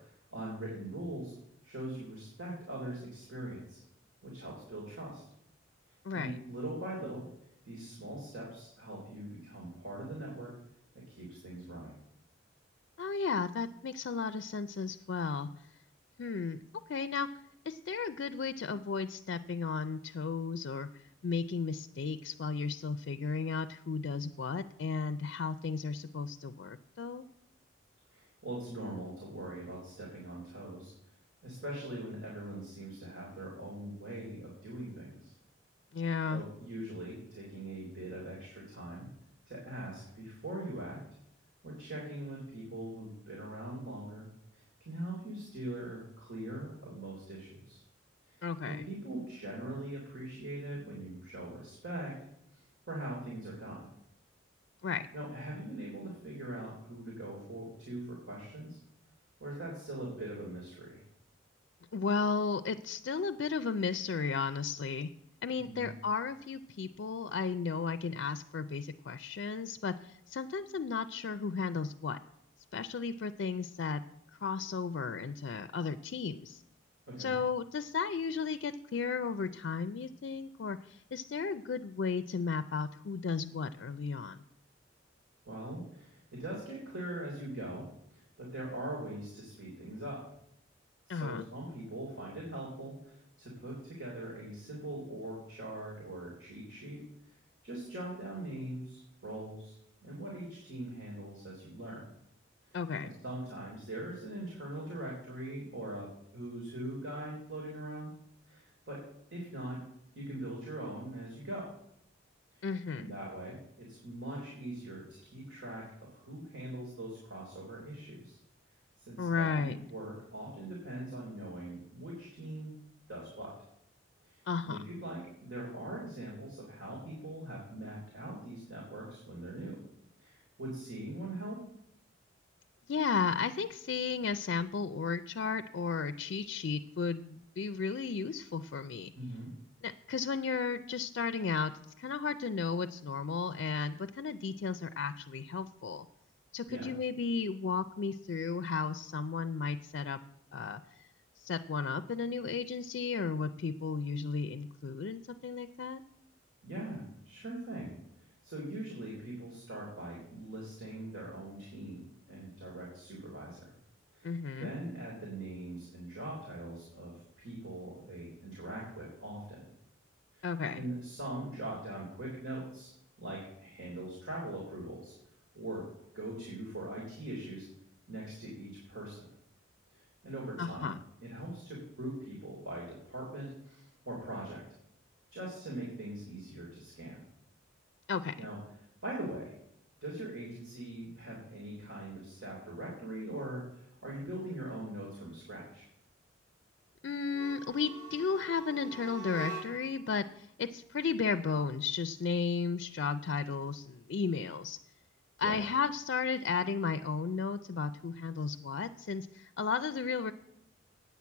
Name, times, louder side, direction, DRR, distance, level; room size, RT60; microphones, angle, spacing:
voice 1, 0.0-1.3 1.6-3.8 4.2-5.2 6.1-7.3 7.6-10.5 10.9-12.0 28.1-30.9 31.4-35.3 36.3-39.1 39.5-41.0 41.6-47.8 48.3-52.1 52.5-53.9 55.1-58.8 59.4-61.0 65.6-65.9 77.1-77.3 85.4-87.8 88.1-90.2 91.1-97.0 97.2-97.3 97.6-99.8 100.0-102.1 102.7-102.8 103.0-108.1 108.5-109.0 109.3-109.8 110.1-111.7 112.5-112.6 113.0-118.4 119.0-122.7 123.1-123.5 124.2-129.8 130.2-131.6 139.2-139.5 146.7-146.9 156.6-163.7 164.1-164.3 164.6-169.7 170.3-170.5 170.7-172.9 173.2-175.1 175.5-175.8 176.1-177.7 178.1-179.3 179.9-180.9 181.2-184.6 185.3-187.2 188.4-188.6 189.0-189.5 190.0-195.9 205.4-205.6, right 1 dB, 65° right, -5 dB, 3.3 m, -42 dB
voice 2, 6.0-6.4 13.0-15.5 16.2-16.6 16.9-17.3 17.7-20.9 21.2-27.2 35.9-36.4 48.4-48.8 54.8-55.1 61.9-65.1 65.4-72.2 72.7-74.0 74.4-76.6 77.2-84.4 91.1-91.5 102.7-103.1 112.6-113.1 119.2-119.8 124.5-124.8 132.9-139.1 139.8-146.1 146.5-150.2 150.5-150.8 151.4-156.0 164.2-164.7 170.4-170.8 180.6-181.0 188.1-188.5 197.0-204.8 205.4-210.3, left 5 dB, 65° left, 12 dB, 0.4 m, -34 dB
sound 1, 197.3-200.0, right 4 dB, 25° right, 4.7 m, -44 dB
9.2 x 6.0 x 8.2 m, 0.75 s
head